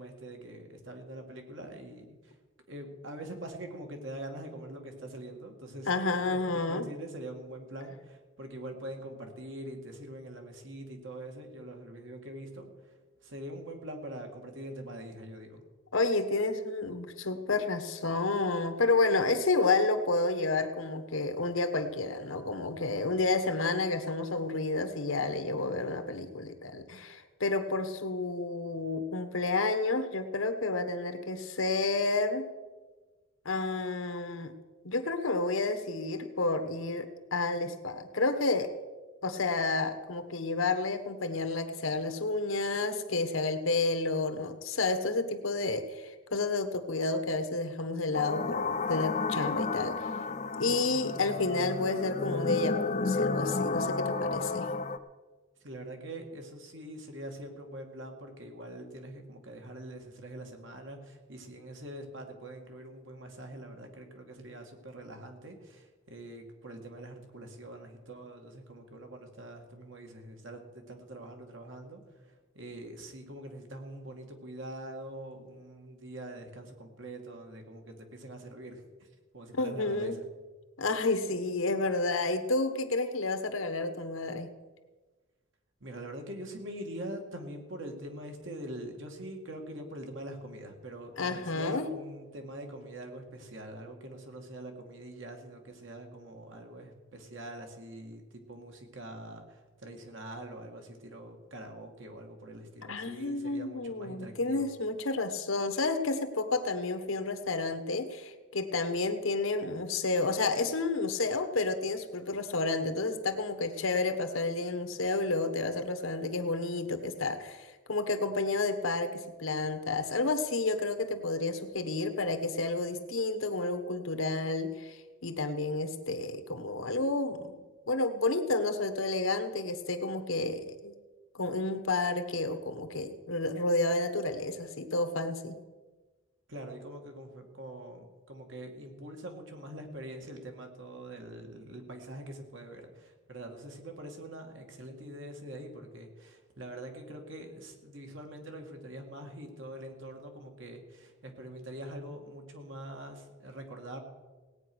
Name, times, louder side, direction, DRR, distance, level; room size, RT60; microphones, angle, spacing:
voice 1, 0.0-2.4 2.7-6.4 6.7-15.6 50.7-51.4 55.6-79.1 79.3-80.3 85.8-104.7 136.5-154.0, right 1 dB, 65° right, 3 dB, 2.3 m, -44 dB
voice 2, 5.9-6.9 15.9-32.5 33.4-34.5 34.8-38.7 39.2-50.1 50.6-54.7 79.6-80.2 80.8-84.5 91.2-91.9 102.9-127.6 127.9-130.9 131.3-135.6, left 3 dB, 85° left, 8 dB, 1.3 m, -30 dB
sound 1, 48.1-55.0, left 3 dB, 35° left, 0.6 m, -32 dB
17.5 x 9.2 x 6.3 m, 1.3 s
head